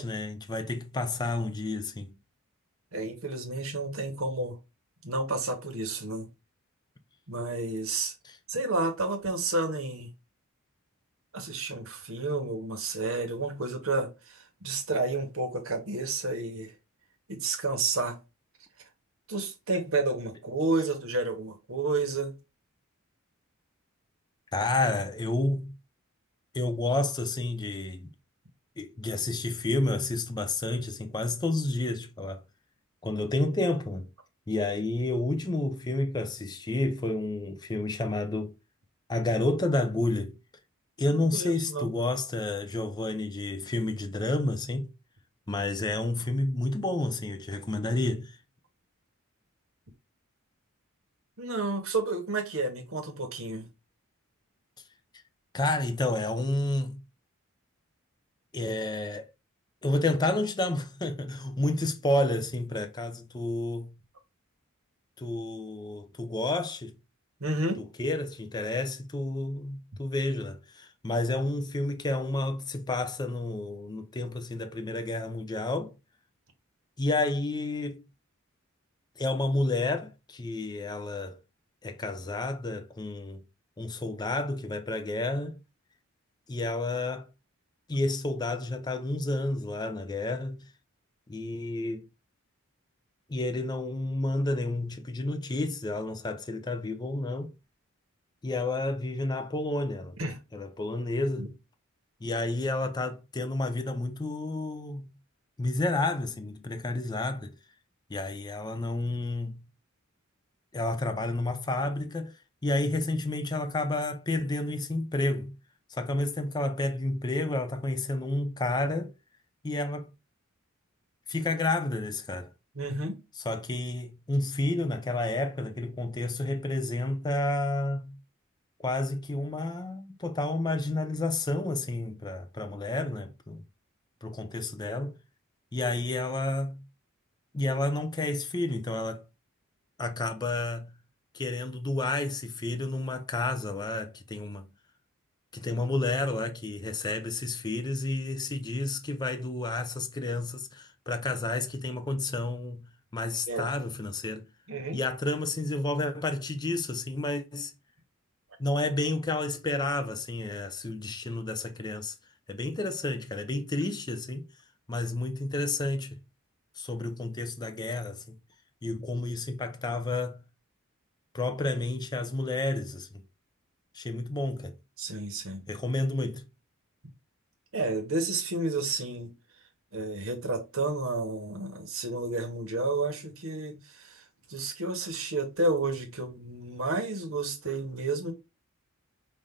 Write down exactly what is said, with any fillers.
né? A gente vai ter que passar um dia assim. É, infelizmente não tem como não passar por isso, né? Mas, sei lá, tava pensando em assistir um filme, uma série, alguma coisa para distrair um pouco a cabeça e, e descansar. Tu tem pedido alguma coisa? Tu gera alguma coisa? Cara, eu, eu gosto, assim, de, de assistir filme, eu assisto bastante, assim, quase todos os dias, tipo, lá, quando eu tenho tempo, né? E aí, o último filme que eu assisti foi um filme chamado A Garota da Agulha. Eu não sei Conheço, se tu não. gosta, Giovanni, de filme de drama, assim, mas é um filme muito bom, assim, eu te recomendaria. Não, sobre, como é que é? Me conta um pouquinho. Cara, então, é um. é, Eu vou tentar não te dar muito spoiler, assim, para caso tu, tu, tu goste, tu Uhum. queira, te interesse, tu, tu veja, né? Mas é um filme que é uma que se passa no, no tempo, assim, da Primeira Guerra Mundial. E aí é uma mulher que ela é casada com um soldado que vai para a guerra e ela e esse soldado já está há alguns anos lá na guerra e, e ele não manda nenhum tipo de notícias, ela não sabe se ele está vivo ou não. E ela vive na Polônia, ela, ela é polonesa. E aí ela tá tendo uma vida muito miserável, assim, muito precarizada. E aí ela não. Ela trabalha numa fábrica e aí recentemente ela acaba perdendo esse emprego. Só que ao mesmo tempo que ela perde o emprego, ela tá conhecendo um cara e ela fica grávida desse cara. Uhum. Só que um filho, naquela época, naquele contexto, representa quase que uma total marginalização, assim, para para a mulher, né? Para o contexto dela. E aí ela. E ela não quer esse filho, então ela acaba querendo doar esse filho numa casa lá que tem uma que tem uma mulher lá que recebe esses filhos e se diz que vai doar essas crianças para casais que têm uma condição mais É. estável financeira. E Uhum. a trama se desenvolve a partir disso, assim, mas não é bem o que ela esperava, assim, é assim, o destino dessa criança. É bem interessante, cara. É bem triste, assim, mas muito interessante sobre o contexto da guerra, assim, e como isso impactava propriamente as mulheres, assim. Achei muito bom, cara. Sim, sim. Recomendo muito. É, desses filmes assim, é, retratando a Segunda Guerra Mundial, eu acho que dos que eu assisti até hoje, que eu mais gostei mesmo,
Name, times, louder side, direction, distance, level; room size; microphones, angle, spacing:
voice 1, 0.0-2.1 8.2-8.4 24.5-25.8 26.5-28.1 28.8-32.4 33.0-34.1 34.5-38.5 39.1-40.4 41.0-44.9 45.5-48.4 55.5-57.0 58.5-59.3 59.8-64.0 65.2-67.0 67.8-75.9 77.0-78.0 79.2-81.4 81.8-83.4 83.8-85.6 86.5-87.3 87.9-90.7 91.3-92.1 93.3-97.5 98.4-100.2 100.5-101.5 102.2-105.0 105.6-107.6 108.1-109.7 110.7-112.4 112.6-115.6 115.9-119.1 119.6-120.1 121.3-122.5 123.5-128.2 128.8-133.6 134.2-135.2 135.7-136.8 137.5-139.3 140.0-141.0 141.3-144.7 145.5-154.5 154.9-157.7 158.6-162.1 162.5-164.5 164.9-166.2 166.8-168.4 168.8-170.4 171.3-173.2 173.9-174.7 175.7-176.5, left 2 dB, 20° left, 0.5 m, -30 dB
voice 2, 2.9-4.6 5.0-6.3 7.3-8.1 8.5-10.1 11.3-16.7 17.3-18.2 19.3-22.3 41.1-41.9 51.4-53.7 67.4-67.8 100.2-100.4 101.4-101.5 122.7-123.2 153.5-153.7 154.7-155.0 175.0-175.6 177.7-179.3 179.9-184.2 184.5-188.3, right 2 dB, 70° right, 1.3 m, -31 dB
5.3 x 2.6 x 3.6 m
head